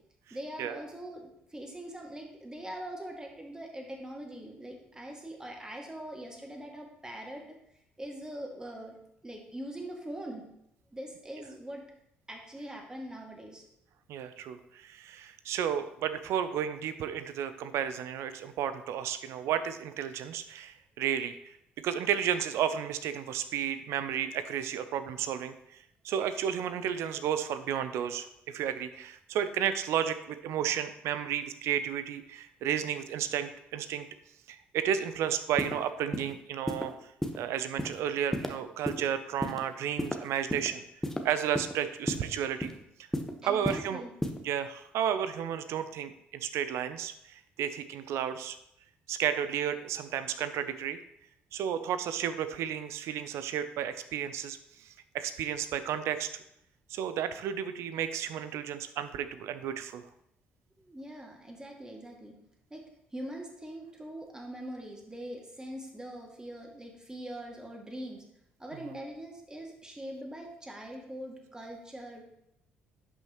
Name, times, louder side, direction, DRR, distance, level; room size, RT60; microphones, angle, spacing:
voice 1, 0.3-7.4 8.0-9.0 9.2-10.5 10.9-11.8 12.3-13.6 43.4-44.1 60.8-62.4 62.7-62.9 63.1-68.2 68.6-72.3, right 1 dB, 15° right, 1 dB, 2.2 m, -42 dB
voice 2, 14.1-21.6 21.8-25.5 26.0-34.1 34.5-36.9 37.4-40.8 41.2-42.7 43.4-44.0 44.4-48.6 49.1-51.0 51.5-56.3 56.9-60.1, right 9 dB, 60° right, 12 dB, 0.6 m, -32 dB
sound 1, 35.6-35.7 36.1-36.3 36.7-36.8 37.2-37.4 37.8-37.9 38.3-38.5 38.9-39.0 39.4-39.6 40.0-40.7 41.0-41.2 41.5-41.7 42.1-42.2 42.6-42.8 43.1-43.3 43.6-43.8 44.2-44.4, left 1 dB, 5° left, 1.2 m, -31 dB
11.0 x 6.0 x 3.1 m, 0.77 s
figure-of-eight pair, 50°, 5 cm